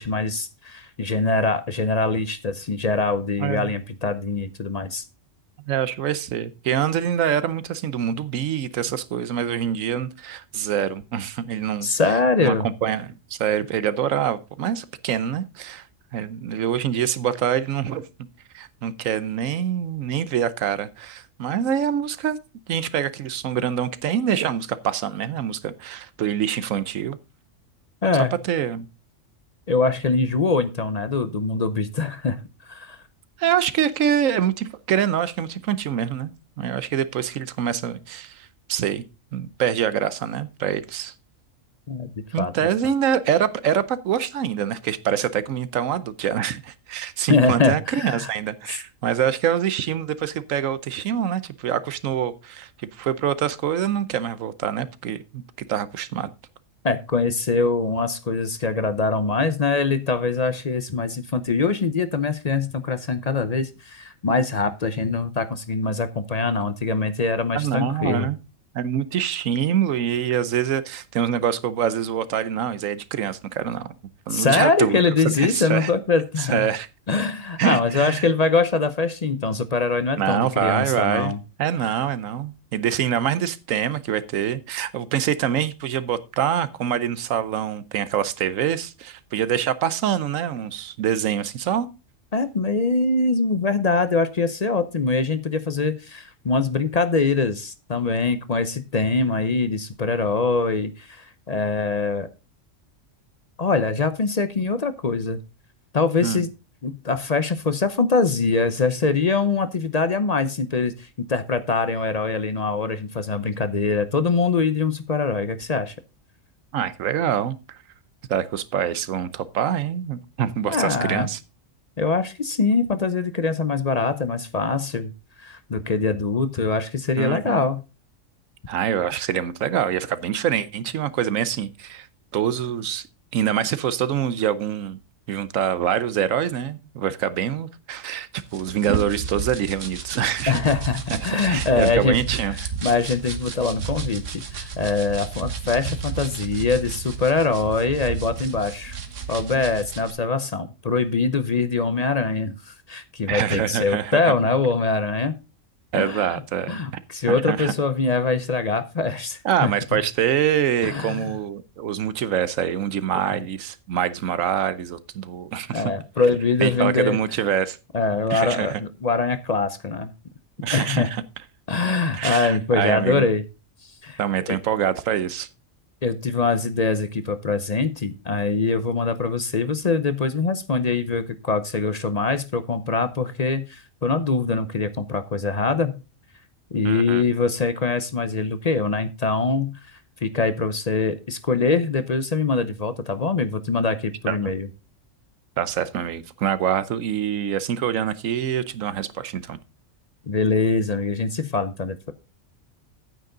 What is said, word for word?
mais genera, generalista, assim, geral, de É, galinha pintadinha e tudo mais. é, acho que vai ser. Porque antes ele ainda era muito assim do mundo big, essas coisas, mas hoje em dia, zero. Ele não, não Sério? acompanha. Sério, ele adorava, pô, mas é pequeno, né? Ele, hoje em dia, se botar, ele não, não quer nem, nem ver a cara. Mas aí a música, a gente pega aquele som grandão que tem e deixa a música passando mesmo, né? A música playlist infantil, só pra É, ter. eu acho que ele enjoou, então, né, do, do Mundo Bita. Eu acho que, que é muito, infa- querendo ou não, acho que é muito infantil mesmo, né? Eu acho que depois que eles começam, sei, perde a graça, né, pra eles. É, de Em fato, de tese fato. ainda era, era pra gostar ainda, né? Porque parece até que o menino tá um adulto já, né? Cinco anos é uma criança ainda. Mas eu acho que é os estímulos, depois que pega outro estímulo, né? Tipo, já acostumou, tipo, foi pra outras coisas, não quer mais voltar, né? Porque, porque tava acostumado. É, conheceu umas coisas que agradaram mais, né? Ele talvez ache esse mais infantil. E hoje em dia também as crianças estão crescendo cada vez mais rápido, a gente não está conseguindo mais acompanhar, não. Antigamente era Ah, mais não, tranquilo. é. É muito estímulo e, às vezes é- tem uns negócios que eu, às vezes o otário, não, isso aí é de criança, não quero não. Não de Sério que ele adulto. diz isso? Eu não tô Sério, acreditando. sério. Ah, mas eu acho que ele vai gostar da festinha, então. Super-herói não é tão de Não, vai, criança, vai. não. É não, é não. E desse, ainda mais desse tema que vai ter. Eu pensei também que podia botar, como ali no salão tem aquelas T Vs, podia deixar passando, né? Uns desenhos assim só. É mesmo, verdade. Eu acho que ia ser ótimo. E a gente podia fazer umas brincadeiras também com esse tema aí de super-herói. É, olha, já pensei aqui em outra coisa. Talvez Hum. se a festa fosse a fantasia, essa seria uma atividade a mais, assim, para eles interpretarem o herói ali numa hora, a gente fazer uma brincadeira. Todo mundo ir de um super-herói. O que é que você acha? Ah, que legal. Será que os pais vão topar, hein? Botar as Ah, crianças? eu acho que sim. Fantasia de criança é mais barata, é mais fácil do que de adulto. Eu acho que seria Uhum. legal. Ah, eu acho que seria muito legal. Ia ficar bem diferente, uma coisa bem assim. Todos os. Ainda mais se fosse todo mundo de algum. Juntar vários heróis, né? Vai ficar bem. Tipo, os Vingadores todos ali reunidos. Ia É, a ficar gente, bonitinho. mas a gente tem que botar lá no convite. É, a fa- festa fantasia de super-herói, aí bota embaixo. O B S, na observação. Proibido vir de Homem-Aranha. Que vai ter que ser o Theo, né? O Homem-Aranha. Exato. É. Que se outra pessoa vier, vai estragar a festa. Ah, mas pode ter como os multiversos aí, um de Miles, Miles Morales, outro do. É, A proibido gente vir fala que é do de. multiverso. É, o Aranha, o Aranha clássico, né? Ai, pois Ai, já amigo, adorei. também tô empolgado pra isso. Eu tive umas ideias aqui para presente, aí eu vou mandar para você e você depois me responde aí, ver o que- qual que você gostou mais para eu comprar, porque tô na dúvida, não queria comprar coisa errada Uhum. e você conhece mais ele do que eu, né? Então fica aí para você escolher, depois você me manda de volta, tá bom, amigo? Vou te mandar aqui por Tá, e-mail. tá certo, meu amigo. Fico no aguardo e assim que eu olhando aqui, eu te dou uma resposta, então. Beleza, amigo, a gente se fala então depois.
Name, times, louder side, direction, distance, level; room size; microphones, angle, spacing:
voice 1, 0.0-5.0 11.8-12.7 28.0-28.3 29.7-32.4 32.6-33.0 41.9-42.5 47.3-48.3 56.8-68.3 74.3-76.7 77.1-81.4 92.3-102.3 103.6-105.4 105.9-106.5 106.8-115.9 120.7-121.3 122.0-125.1 125.4-127.8 140.5-142.2 142.8-149.0 149.3-155.4 155.9-156.3 156.7-160.0 160.8-161.2 165.7-167.2 167.9-170.1 170.7-171.1 171.7-173.4 174.0-174.2 174.5-174.6 176.0-186.0 186.7-189.8 190.2-194.7 200.3-202.1, left 4 dB, 40° left, 0.6 m, -23 dB
voice 2, 3.4-3.7 5.7-15.9 16.1-18.0 18.5-22.4 22.7-27.2 28.4-28.9 33.4-39.0 39.3-41.1 42.3-56.3 67.5-68.4 68.7-73.9 74.3-75.9 76.4-76.9 77.6-78.3 80.2-81.3 81.6-91.9 106.2-106.5 116.7-117.8 118.3-121.4 127.2-127.6 128.7-132.1 132.3-133.1 133.3-135.0 135.3-140.6 141.1-142.5 153.3-154.3 155.9-156.8 157.3-157.7 159.4-165.9 166.6-167.8 168.3-168.8 170.6-171.2 172.1-173.3 174.2-175.5 186.8-187.2 194.3-194.5 195.6-199.6, right 9 dB, 90° right, 1.2 m, -25 dB
sound 1, 138.4-150.1, right 6 dB, 70° right, 1.6 m, -32 dB
9.2 x 9.1 x 3.8 m
omnidirectional pair, 1.3 m